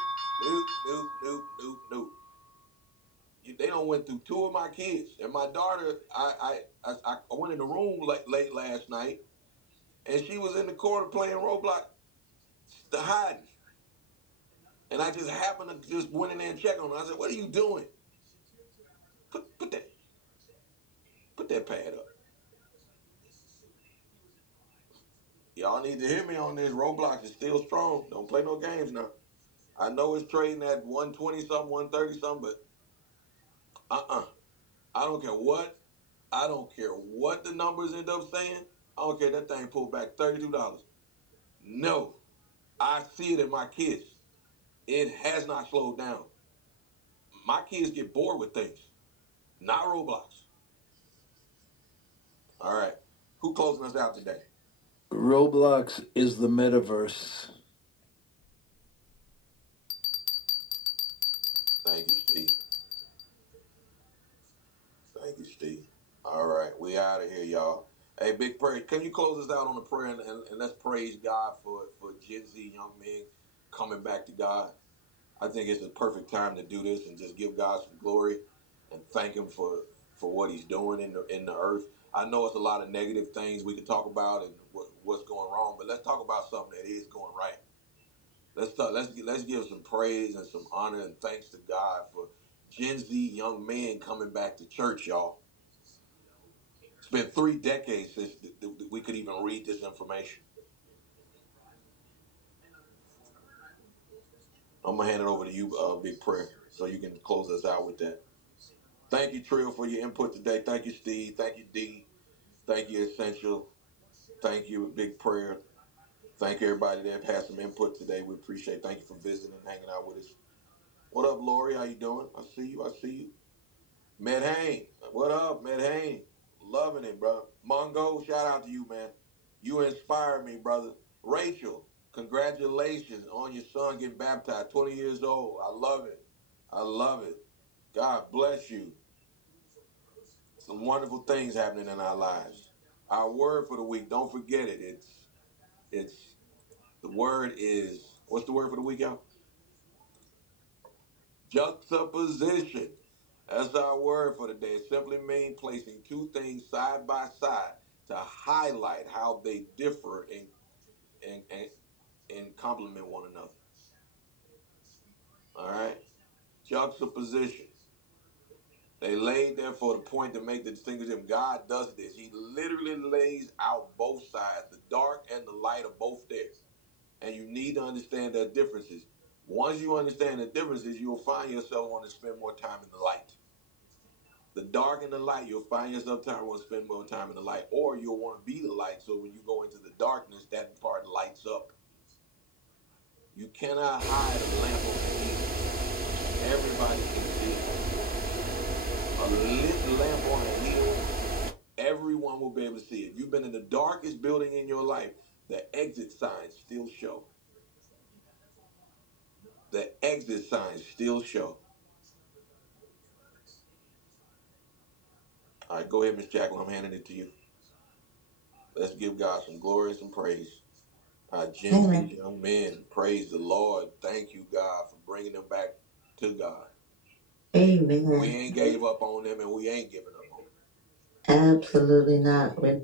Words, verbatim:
Nope, nope, nope, nope, nope. You, they done went through two of my kids. And my daughter, I, I, I, I went in the room late, late last night, and she was in the corner playing Roblox, hiding. And I just happened to just went in there and check on her. I said, what are you doing? Put, put that, put that pad up. Y'all need to hear me on this. Roblox is still strong. Don't play no games now. I know it's trading at one twenty something, one thirty something, but uh-uh. I don't care what. I don't care what the numbers end up saying. I don't care that thing pulled back thirty-two dollars. No. I see it in my kids. It has not slowed down. My kids get bored with things. Not Roblox. All right. Who closing us out today? Roblox is the metaverse. Thank you, Steve. Thank you, Steve. All right. We out of here, y'all. Hey, big prayer. Can you close us out on a prayer and, and, and let's praise God for, for Gen Z young men coming back to God. I think it's the perfect time to do this and just give God some glory and thank him for, for what he's doing in the, in the earth. I know it's a lot of negative things we can talk about and what, what's going wrong, but let's talk about something that is going right. Let's talk, let's let's give some praise and some honor and thanks to God for Gen Z young men coming back to church, y'all. It's been three decades since th- th- we could even read this information. I'm gonna hand it over to you, uh, Big Prayer, so you can close us out with that. Thank you, Trill, for your input today. Thank you, Steve. Thank you, D. Thank you, Essential. Thank you, Big Prayer. Thank you, everybody that had some input today. We appreciate it. Thank you for visiting and hanging out with us. What up, Lori? How you doing? I see you. I see you. Matt Hain. What up, Matt Hain? Loving it, bro. Mongo, shout out to you, man. You inspired me, brother. Rachel, congratulations on your son getting baptized, twenty years old. I love it. I love it. God bless you. Some wonderful things happening in our lives. Our word for the week, don't forget it. It's, it's, the word is, what's the word for the week, y'all? Juxtaposition. That's our word for the day. It simply means placing two things side by side to highlight how they differ and and and, and complement one another. All right? Juxtaposition. They laid there for the point to make the distinction. God does this. He literally lays out both sides. The dark and the light are both there. And you need to understand their differences. Once you understand the differences, you'll find yourself wanting to spend more time in the light. The dark and the light, you'll find yourself time want to spend more time in the light. Or you'll want to be the light, so when you go into the darkness, that part lights up. You cannot hide a lamp on the hill. Everybody can see. A lit lamp on a hill, everyone will be able to see it. If you've been in the darkest building in your life, the exit signs still show. The exit signs still show. All right, go ahead, Miss Jacqueline. I'm handing it to you. Let's give God some glory and some praise. Our Gen Z young men, praise the Lord. Thank you, God, for bringing them back to God. Amen. We ain't gave up on them, and we ain't giving up on them. Absolutely not. We're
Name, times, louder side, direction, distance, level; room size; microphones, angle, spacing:
voice 1, 0.0-2.5 3.4-9.2 10.1-11.9 12.7-13.4 14.9-17.9 19.3-19.8 21.4-22.0 25.6-29.1 29.8-32.6 33.9-34.3 34.9-35.7 36.3-38.6 39.0-40.8 41.6-42.1 42.8-44.0 44.9-46.3 47.3-48.7 49.6-50.4 52.6-52.9 53.4-54.4 61.8-62.5 65.1-65.8 66.2-67.8 68.2-73.2 73.7-74.7 75.4-78.4 78.9-79.8 80.2-81.8 82.1-87.6 88.6-92.3 92.7-95.3 97.1-100.4 101.7-101.8 103.5-103.8 104.1-104.2 104.8-108.2 108.6-108.7 109.1-112.0 112.7-113.6 114.4-115.6 116.4-120.3 121.1-123.3 124.2-126.2 126.6-129.1 129.6-130.9 131.2-131.8 132.1-136.2 136.7-137.4 137.9-138.9 140.2-140.3 140.6-142.6 143.1-145.0 145.9-146.3 147.0-149.2 151.5-152.9 153.5-157.7 158.1-160.5 161.2-161.7 162.3-163.5 165.5-166.0 166.7-167.7 169.0-176.5 177.2-179.0 179.5-183.2 184.6-191.6 193.4-195.4 196.4-197.6 199.2-201.0 201.8-205.1 205.5-207.2 209.7-211.5 213.5-213.6 215.7-217.3 218.7-220.6 221.3-225.7 226.2-226.7 227.6-227.8 228.2-230.4, right 6 dB, 65° right, 0.8 m, -31 dB
voice 2, 55.1-57.5, left 1 dB, 15° left, 0.5 m, -24 dB
Bell, 59.9-63.2, left 14 dB, 85° left, 0.5 m, -30 dB
sound 1, 194.0-201.5, right 2 dB, 30° right, 0.6 m, -31 dB
voice 3, 221.7-222.0 227.5-228.7 231.3-232.8, right 2 dB, 85° right, 1.1 m, -21 dB
2.9 x 2.8 x 2.3 m
cardioid pair, 90°, 30 cm